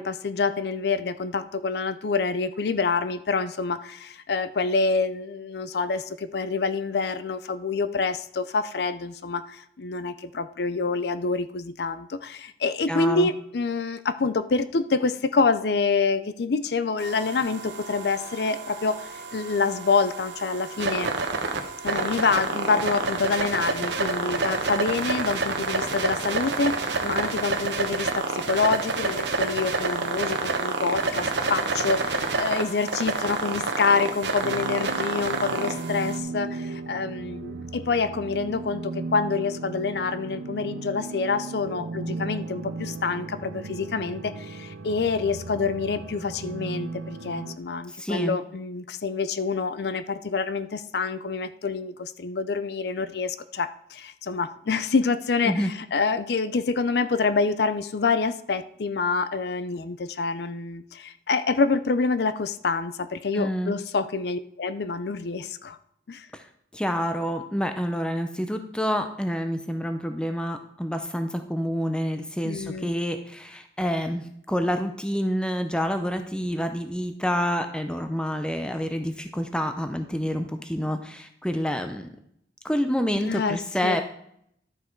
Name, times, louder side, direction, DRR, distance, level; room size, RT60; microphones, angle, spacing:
voice 1, 0.0-21.1 21.8-65.8 66.1-66.3 72.4-72.9 83.2-84.0, left 4 dB, 60° left, 13 dB, 0.5 m, -27 dB
voice 2, 12.9-13.3 48.0-48.4 55.5-55.7 63.3-63.7 66.3-66.4 66.7-82.1 82.6-84.0, equal, 5° left, 7 dB, 0.6 m, -28 dB
sound 1, 17.0-36.2, right 3 dB, 70° right, 1.1 m, -28 dB
sound 2, 34.4-47.6, right 3 dB, 85° right, 0.5 m, -36 dB
11.5 x 6.3 x 4.5 m, 0.71 s
head